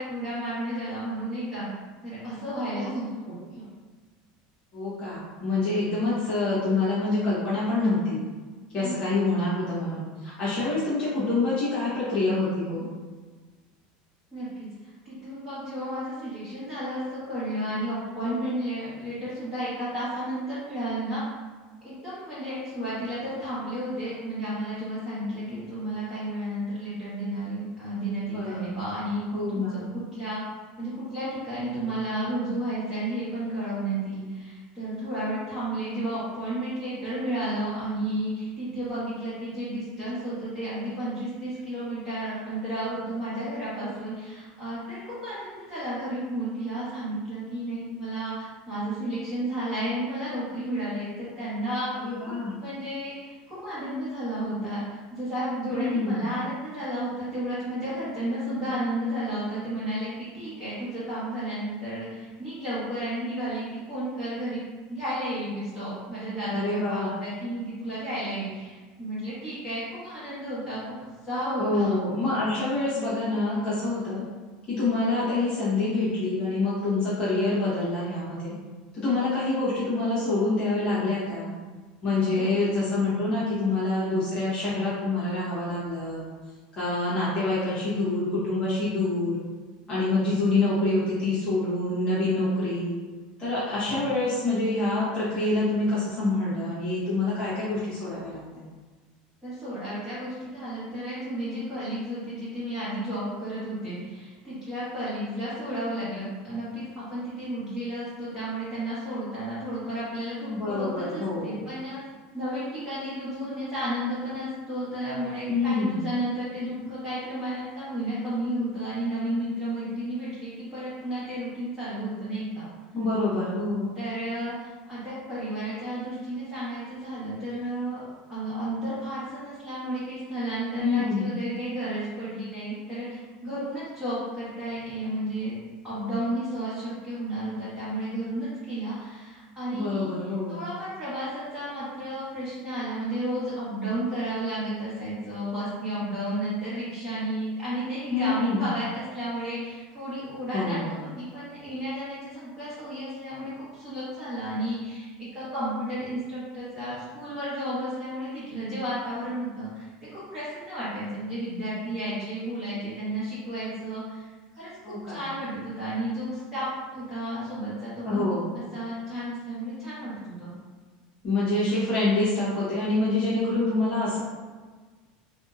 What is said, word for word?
उद्या मॅमने जेव्हा म्हणून नाही का, तर असं व्हायला नको म्हटलं. हो का? म्हणजे एकदमच अ, तुम्हाला म्हणजे कल्पना पण नव्हती, की असं काही होणार होतं म्हणून. अशा वेळेस तुमच्या कुटुंबाची काय प्रक्रिया होती हो? नक्कीच. तिथून मग जेव्हा माझं सिलेक्शन झालं असं कळलं आणि अपॉइंटमेंट ले लेटरसुद्धा एका तासानंतर मिळालं ना, एकदम म्हणजे सुरुवातीला तर थांबले होते. म्हणजे आम्हाला जेव्हा सांगितलं, की तुम्हाला काही वेळानंतर लेटर देणार आहे अ, देण्यात येत आहे बरं. बा आणि हो ना. तुमचं कुठल्या म्हणजे कुठल्या ठिकाणी तुम्हाला रुजू व्हायचं आहे हे पण कळवण्यात येईल. तर थोडा वेळ थांबले. जेव्हा अपॉइंटमेंट लेटर मिळालं आणि तिथे बघितलं, की जे डिस्टन्स होतं ते अगदी पंचवीस ते तीस किलोमीटर अंतरावर होतं माझ्या घरापासून. अ, तर खूप आनंद झाला. घरी फोन केला, सांगितलं, की नाही मला माझं सिलेक्शन झालं आहे आणि मला नोकरी मिळाली आहे. तर त्यांना अरे खूप वाह! म्हणजे खूप आनंद झाला होता. जसा जेवढ्याने मला हं. आनंद झाला होता, तेवढाच माझ्या घरच्यांना सुद्धा आनंद झाला होता. ते म्हणाले, की "ठीक आहे, तुझं काम झाल्यानंतर निघ लवकर आणि निघाली की फोन कर, घरी घ्यायला येईल मी स्टॉप." माझ्या अरे दादाचा कॉल वाह! होता, की "मी की तुला घ्यायला येईल." म्हटलं, "ठीक आहे." खूप आनंद होता, खूप उत्साह होता. हो. मग अशा वेळेस बघा ना, कसं होतं, की तुम्हाला आता ही संधी भेटली आणि मग तुमचं करियर बदलला ह्यामध्ये. तर तुम्हाला काही गोष्टी तुम्हाला सोडून द्याव्या लागल्या का? म्हणजे नक्कीच. जसं म्हणतो ना, की तुम्हाला दुसऱ्या शहरात तुम्हाला राहावं लागलं, का नातेवाईकांशी दूर, कुटुंबाशी दूर आणि मग जी जुनी नोकरी होती ती सोडून नवीन नोकरी. तर अशा वेळेस म्हणजे ह्या प्रक्रियेला तुम्ही कसं सांभाळलं आणि तुम्हाला काय-काय गोष्टी सोडाव्या लागल्या? तर सोडायच्या गोष्टी झालं तर जुने जे कलीग्स होते, जिथे मी आधी जॉब करत होते, तिथल्या कलीग्सला सोडावं लागलं. नक्कीच आपण तिथे रुजलेलो असतो, त्यामुळे त्यांना सोडताना थोडंफार आपल्याला दुःख बरोबर. होतच हो. असते. पण अ, नवीन ठिकाणी रुजू होण्याचा आनंद पण असतो. त्यामुळे काही हं. दिवसानंतर ते दुःख काही प्रमाणात का होईना कमी होतं आणि नवीन मित्र भेटले, की परत पुन्हा ते रुटीन चालू होतं, नाही का? बरोबर. हो. तर अ, आता परिवाराच्या दृष्टीने सांगायचं झालं तर अ, अंतर फारसं नसल्यामुळे काही स्थलांतरणाची हं. वगैरे काही गरज पडली नाही. तर घरूनच जॉब करता ये म्हणजे अप-डाऊन ही सहज शक्य होणार होता. त्यामुळे घरूनच केला आणि बरोबर. हो. थोडाफार प्रवासाचा मात्र प्रश्न आला. म्हणजे रोज अप करावं लागत असायचं. बसनी अप नंतर रिक्षानी आणि तेही ग्रामीण हं. भागात असल्यामुळे थोडी ओढाताण हो. होती. पण येण्या-जाण्याच्या सगळ्या सोयी असल्यामुळे खूप सुलभ झालं आणि एका कॉम्प्युटर इन्स्ट्रक्टरचा स्कूलवर जॉब असल्यामुळे तिथलं जे वातावरण होतं, ते खूप प्रसन्न वाटायचं. म्हणजे विद्यार्थी यायचे, बोलायचे, त्यांना शिकवायचं. खरंच खूप हो का? छान वाटत होतं आणि जो स्टाफ होता सोबतचा, तो पण हो. खूप असा छान असल्यामुळे छान वाटत होतं. म्हणजे असे फ्रेंडली स्टाफ होते आणि म्हणजे जेणेकरून तुम्हाला असं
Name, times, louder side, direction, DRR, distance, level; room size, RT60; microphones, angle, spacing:
voice 1, 0.0-1.6 2.0-3.6 8.8-9.0 14.3-21.2 21.8-30.4 30.8-51.9 52.2-52.3 52.6-64.6 64.9-70.8 71.2-71.9 79.0-79.1 82.3-82.5 93.9-94.1 99.4-112.0 112.3-122.6 123.9-128.0 128.3-135.5 135.8-140.1 140.5-164.3 164.5-164.7 165.1-166.7 166.9-168.2 168.7-170.5, right 1 dB, 5° right, -16 dB, 1.2 m, -32 dB
voice 2, 4.7-8.2 8.7-12.8 28.2-28.7 29.3-29.9 51.9-52.5 55.7-56.3 66.5-67.1 71.6-74.2 74.7-78.5 78.9-81.5 82.0-86.2 86.7-89.4 89.9-92.9 93.4-98.6 110.4-111.7 115.5-116.0 122.9-123.9 130.8-131.3 139.7-140.6 148.1-148.7 150.5-150.9 164.8-165.2 168.0-168.5 171.2-174.2, left 2 dB, 25° left, -11 dB, 0.9 m, -26 dB
2.7 x 2.7 x 2.4 m, 1.4 s
supercardioid pair, 155°, 4 cm